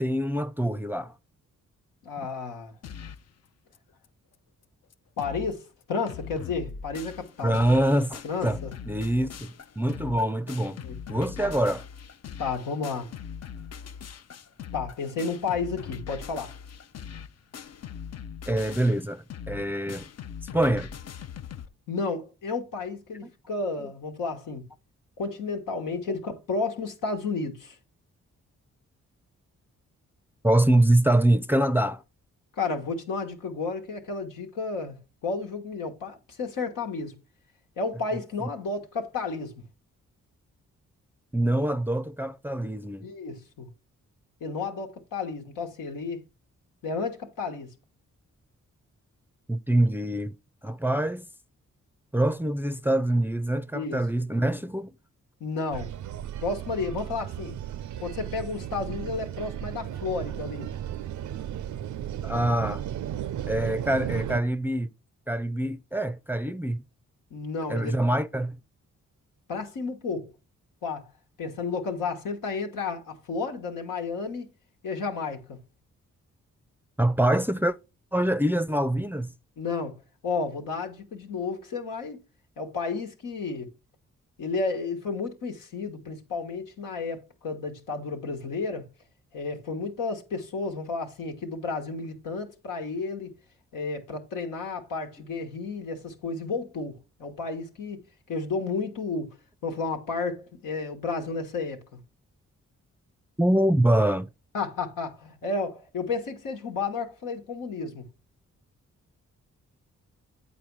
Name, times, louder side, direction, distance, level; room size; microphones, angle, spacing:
voice 1, 0.0-1.1 7.4-8.6 8.9-10.8 11.1-11.8 18.5-20.1 20.5-20.9 23.8-23.9 30.4-32.0 38.4-38.5 41.3-43.1 49.5-50.4 50.6-51.3 52.1-54.9 62.2-62.8 63.5-64.9 65.3-66.8 67.7-68.6 77.0-77.8 78.1-79.3 103.4-104.3, right 1 dB, 5° right, 0.5 m, -25 dB
voice 2, 2.0-2.7 5.2-7.6 8.2-8.7 10.8-10.9 11.4-11.5 12.4-13.1 14.7-16.5 21.9-24.6 25.2-27.7 32.6-37.2 37.8-39.5 43.0-43.7 44.4-46.2 46.8-47.7 53.7-54.0 55.4-55.9 56.4-57.6 58.0-60.7 67.3-67.9 69.5-70.3 70.8-71.1 71.4-74.5 74.8-75.6 79.6-80.0 80.2-82.2 82.6-83.7 84.4-88.9 89.3-93.3 93.7-98.0 98.3-99.3 99.6-102.0 104.5-108.1, left 4 dB, 85° left, 1.4 m, -32 dB
sound 1, 2.8-3.3 3.7-3.8 4.0-4.1 4.6-4.7 4.9-5.5 5.8-21.7, left 7 dB, 55° left, 0.6 m, -41 dB
sound 2, 55.7-64.4, right 11 dB, 65° right, 0.5 m, -35 dB
8.6 x 4.2 x 4.6 m
supercardioid pair, 50°, 32 cm